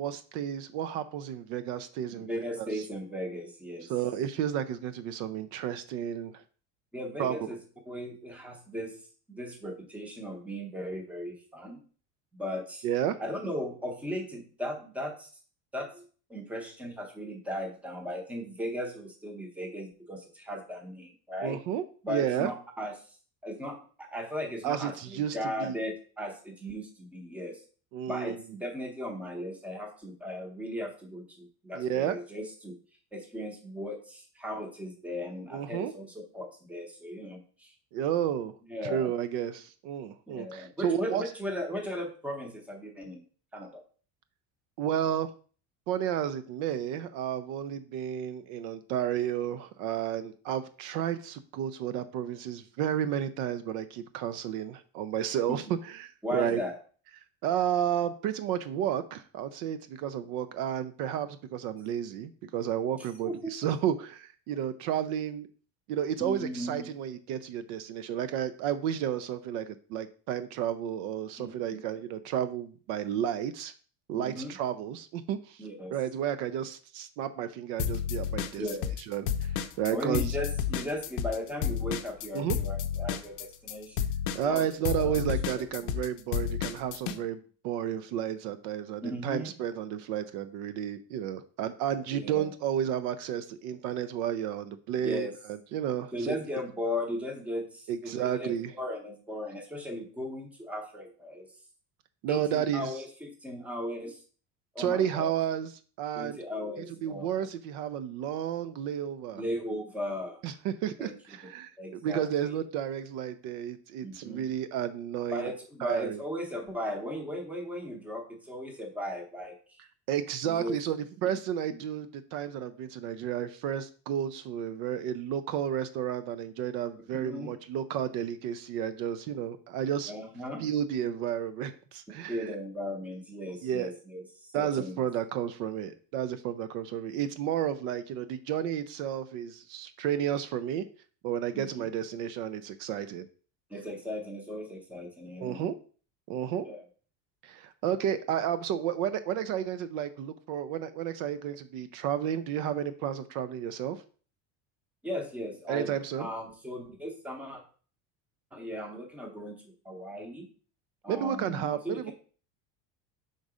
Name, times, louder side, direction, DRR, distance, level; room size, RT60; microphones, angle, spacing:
voice 1, 0.0-2.8 3.9-6.4 7.2-7.4 12.8-13.2 21.4-22.5 24.6-25.8 27.9-28.4 31.7-32.2 35.5-35.9 37.9-38.5 38.8-41.2 44.8-45.3 45.9-56.6 57.4-65.5 65.9-73.7 74.1-75.6 75.9-78.6 79.1-80.4 82.3-82.6 84.3-95.3 95.7-96.4 97.9-98.7 102.2-103.0 104.8-105.7 106.0-106.4 107.0-109.4 110.4-115.5 115.8-116.2 120.1-130.1 130.6-132.5 133.6-133.9 134.5-140.8 141.2-143.3 145.4-145.7 146.3-146.7 147.4-154.0 155.7-156.3 161.1-162.1, right 10 dB, 60° right, 11 dB, 0.5 m, -32 dB
voice 2, 2.1-3.9 6.9-7.6 7.9-9.0 9.3-11.8 12.3-12.8 13.2-15.3 15.7-16.0 16.3-21.6 22.0-23.0 23.4-27.6 28.1-32.7 33.1-37.7 38.7-39.1 40.3-43.2 43.5-43.8 55.5-55.7 56.2-56.8 63.2-63.5 66.2-66.9 71.4-71.8 74.1-74.6 75.6-75.9 78.6-78.9 79.9-84.0 84.4-85.2 89.0-89.5 92.1-92.5 95.0-95.3 96.1-98.5 98.8-101.5 102.3-104.2 104.7-105.3 106.2-107.5 109.3-110.4 111.0-111.1 111.8-112.5 114.0-114.4 115.3-119.8 120.4-120.8 127.1-127.5 130.1-130.7 132.3-135.0 141.5-141.9 143.7-145.7 146.6-146.8 155.0-155.9 156.2-157.6 158.5-159.6 159.8-160.5 161.0-162.1, left 1 dB, 5° right, 2 dB, 0.8 m, -37 dB
sound 1, 77.8-79.0 79.3-87.2, left 8 dB, 55° left, 0.6 m, -31 dB
5.2 x 3.9 x 4.8 m, 0.41 s
cardioid pair, 170°, 36 cm